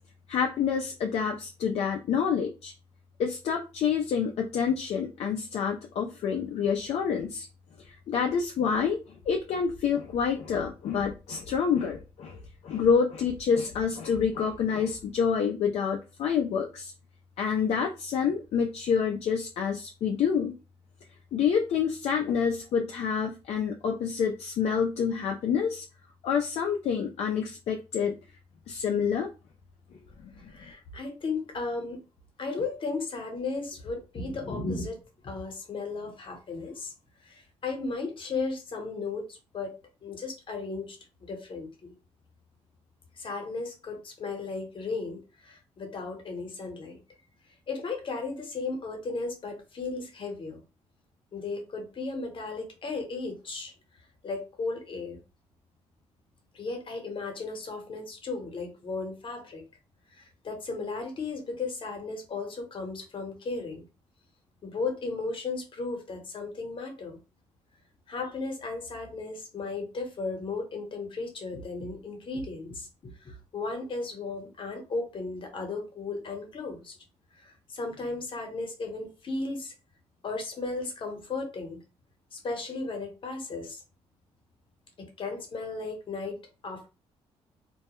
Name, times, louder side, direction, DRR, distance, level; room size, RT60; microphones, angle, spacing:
voice 1, 0.3-2.7 3.2-7.5 7.8-9.0 9.3-12.4 12.6-16.9 17.4-20.5 21.3-25.8 26.2-28.1 28.7-29.3 30.4-30.5, left 6 dB, 65° left, 3 dB, 0.4 m, -27 dB
voice 2, 30.3-32.0 32.4-36.9 37.2-39.7 40.0-41.0 41.3-41.9 43.2-47.0 47.7-50.6 51.3-53.7 54.2-55.2 56.5-59.6 60.1-63.8 64.6-67.2 68.1-77.0 77.3-79.7 80.2-81.8 82.3-83.8 85.0-86.4 86.6-86.9, left 3 dB, 45° left, 4 dB, 0.9 m, -35 dB
2.2 x 2.0 x 2.9 m, 0.30 s
cardioid pair, 90°, 12 cm